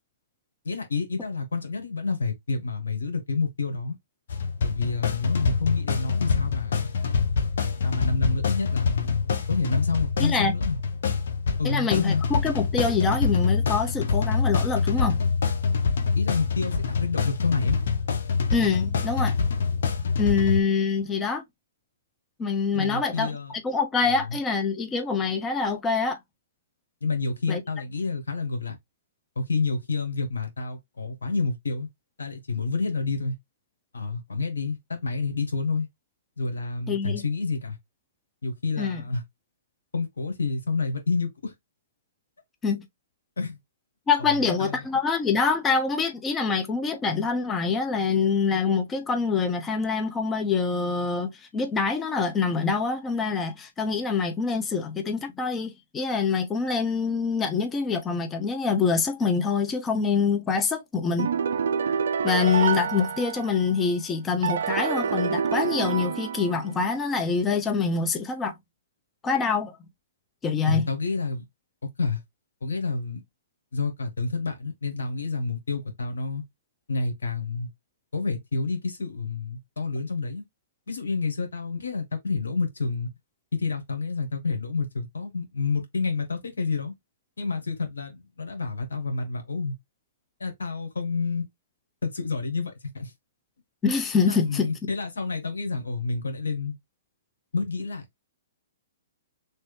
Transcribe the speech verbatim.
Nghĩa là ý ý ta là quan trọng nhất ý, vẫn là phải việc mà mày giữ được cái mục tiêu đó. Bởi vì là nếu mà mày không nghĩ đến nó thì sao mà sao mà năm năm nữa ít nhất là có thể năm sau Ý năm là sau nữa. Ừ, ý là mình phải có một cái mục tiêu gì đó thì mình mới có sự cố gắng và nỗ lực đúng không? ý là mục tiêu sẽ tạo nên động lực cho mày ấy. Ừ, đúng rồi. Ừm, thì đó, mình mày Nhưng nói vậy tao khi ờ, thấy cũng ok á, ý là ý kiến của mày khá là ok á. nhưng mà nhiều khi á, Vậy tao lại nghĩ là khá là ngược lại. Có khi nhiều khi um, việc mà tao có quá nhiều mục tiêu ấy, tao lại chỉ muốn vứt hết nó đi thôi. Ờ, quẳng hết đi, tắt máy đi, đi trốn thôi. Rồi là thì chẳng suy nghĩ gì cả. Nhiều khi ừ. là không cố thì sau này vẫn y như cũ. Theo Ờ, quan điểm của tao tao á, thì đó tao cũng biết, ý là mày cũng biết bản thân mày á là là một cái con người mà tham lam không bao giờ biết đáy nó là nằm ở đâu á, đâm ra là tao nghĩ là mày cũng nên sửa cái tính cách đó đi, ý là mày cũng nên nhận những cái việc mà mày cảm giác như là vừa sức mình thôi chứ không nên quá sức của mình, và đặt mục tiêu cho mình thì chỉ cần một cái thôi, còn đặt quá nhiều nhiều khi kỳ vọng quá nó lại gây cho mình một sự thất vọng quá đau kiểu ừ, vậy. tao nghĩ là có cả có nghĩa là do cả từng thất bại nữa, nên tao nghĩ rằng mục tiêu của tao nó ngày càng có vẻ thiếu đi cái sự to lớn trong đấy. Ví dụ như ngày xưa tao nghĩ là tao có thể đỗ một trường, khi thi đại học tao nghĩ rằng tao có thể đỗ một trường top, một cái ngành mà tao thích hay gì đó. Nhưng mà sự thật là nó đã bảo với tao vào mặt và ô, thế là tao không thật sự giỏi đến như vậy chẳng hạn. Thế là thế là sau này tao nghĩ rằng ồ mình có lẽ nên bớt nghĩ lại.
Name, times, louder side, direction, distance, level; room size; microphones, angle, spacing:
voice 1, 0.6-3.9 4.6-6.9 7.8-9.2 9.5-10.8 11.6-12.2 16.2-17.8 22.7-23.5 24.0-24.4 27.0-28.8 29.4-31.9 32.2-33.3 33.9-35.9 36.4-37.8 38.4-39.2 39.9-41.5 43.4-43.6 44.2-44.8 70.7-71.4 72.0-72.2 72.6-73.2 73.7-76.4 76.9-77.7 78.1-80.4 80.9-83.1 83.5-86.9 87.4-89.8 90.4-91.5 92.0-93.1 94.2-96.8 97.5-98.0, left 4 dB, 85° left, 1.3 m, -29 dB
sound 1, 4.3-20.6, left 5 dB, 65° left, 0.8 m, -25 dB
voice 2, 10.2-10.5 11.6-15.2 18.5-19.3 20.2-21.4 22.4-23.3 23.6-26.2 27.5-27.6 36.9-37.2 38.8-39.0 42.6-42.9 44.1-61.3 62.2-68.6 69.2-69.8 70.4-70.9 93.8-94.7, left 5 dB, 15° left, 0.5 m, -25 dB
sound 2, 61.2-63.8 64.4-66.9, right 6 dB, 70° right, 0.3 m, -27 dB
3.2 x 2.6 x 3.0 m
hypercardioid pair, 130°, 0 cm